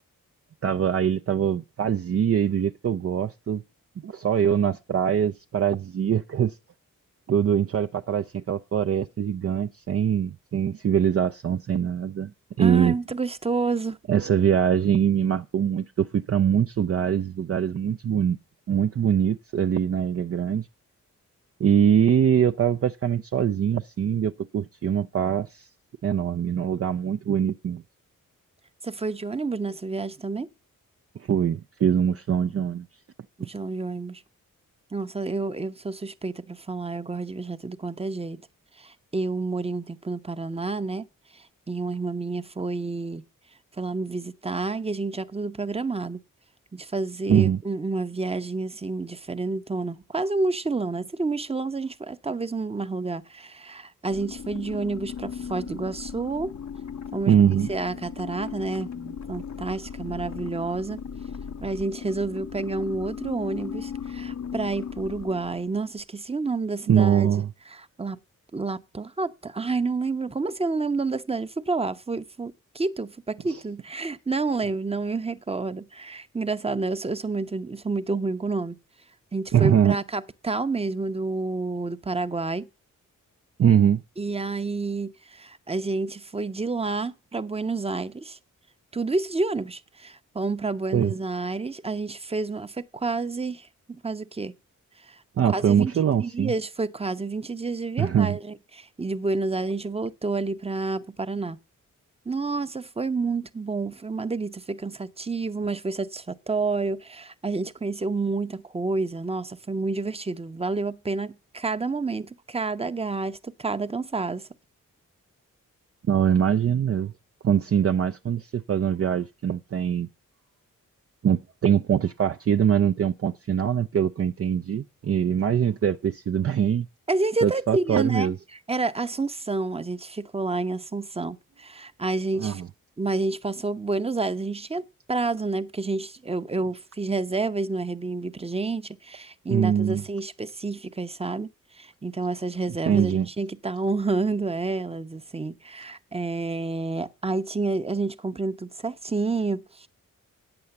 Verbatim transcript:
Tava, a ilha tava vazia e do jeito que eu gosto, só eu nas praias paradisíacas, tudo, a gente olha pra trás, tinha aquela floresta gigante, sem, sem civilização, sem nada. Ai, E muito gostoso. essa viagem me marcou muito, porque eu fui para muitos lugares, lugares muito, boni- muito bonitos ali na Ilha Grande. E eu tava praticamente sozinho, assim, deu pra curtir uma paz enorme, num lugar muito bonito mesmo. Você foi de ônibus nessa viagem também? Fui, fiz um mochilão de ônibus. Mochilão de ônibus. Nossa, eu, eu sou suspeita pra falar, eu gosto de viajar tudo quanto é jeito. Eu morei um tempo no Paraná, né? E uma irmã minha foi, foi lá me visitar e a gente já com tudo programado. De fazer Uhum. um- uma viagem assim, diferentona. Quase um mochilão, né? Seria um mochilão se a gente fosse talvez um mais lugar. A gente foi de ônibus pra Foz do Iguaçu, fomos Uhum. conhecer a catarata, né? Fantástica, maravilhosa. Aí a gente resolveu pegar um outro ônibus pra ir pro Uruguai. Nossa, esqueci o nome da cidade. No... La, La Plata? Ai, não lembro. Como assim eu não lembro o nome da cidade? Fui pra lá. Fui, fui... Quito? Fui pra Quito? Não lembro, não me recordo. Engraçado, né? Eu sou, eu sou muito, eu sou muito ruim com o nome. A gente foi pra capital mesmo do, do Paraguai. Uhum. E aí a gente foi de lá pra Buenos Aires. Tudo isso de ônibus. Fomos pra Buenos Foi. Aires. A gente fez uma. Foi quase. Quase o quê? Ah, foi Quase um vinte mochilão, sim. dias. Foi quase vinte dias de viagem. E de Buenos Aires a gente voltou ali para o Paraná. Nossa, foi muito bom. Foi uma delícia. Foi cansativo, mas foi satisfatório. A gente conheceu muita coisa. Nossa, foi muito divertido. Valeu a pena cada momento, cada gasto, cada cansaço. Não, eu imagino mesmo. Quando, sim, ainda mais quando você faz uma viagem que não tem, não tem um ponto de partida, mas não tem um ponto final, né? Pelo que eu entendi. E imagino que deve ter sido bem A gente até tinha, satisfatório né? mesmo. Era Assunção. A gente ficou lá em Assunção. A gente, Ah, mas a gente passou Buenos Aires. A gente tinha prazo, né? Porque a gente, eu, eu fiz reservas no Airbnb pra gente em datas hum, assim específicas, sabe? Então essas reservas a gente entendi. tinha que estar honrando elas, assim. É, aí tinha a gente cumprindo tudo certinho.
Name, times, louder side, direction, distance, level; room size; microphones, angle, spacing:
voice 1, 0.6-3.6 4.0-6.6 7.3-12.3 12.6-12.9 14.1-18.4 18.7-20.7 21.6-25.7 26.0-27.8 31.3-32.9 47.3-47.6 57.3-57.7 66.9-67.5 73.5-73.6 79.5-79.9 83.6-84.0 90.9-91.1 95.4-96.5 98.0-98.4 116.1-117.1 117.4-120.1 121.2-126.9 127.4-128.4 132.4-132.7 139.5-140.0 142.9-143.3, right 8 dB, 45° right, 0.5 m, -23 dB
voice 2, 12.6-14.0 28.8-30.5 33.4-34.2 34.9-38.4 38.8-41.1 41.3-43.2 43.8-46.2 46.7-56.5 57.1-57.3 57.7-61.0 61.6-67.3 67.7-68.2 68.5-78.8 79.3-82.7 84.2-88.4 88.9-94.5 95.1-95.2 95.4-95.9 96.2-101.6 102.3-114.4 127.1-128.3 128.7-132.6 133.0-134.8 135.1-141.5 141.8-149.9, right 3 dB, 15° right, 0.8 m, -29 dB
sound 1, 54.1-65.8, left 7 dB, 55° left, 0.8 m, -37 dB
8.5 x 7.9 x 7.0 m
cardioid pair, 45°, 34 cm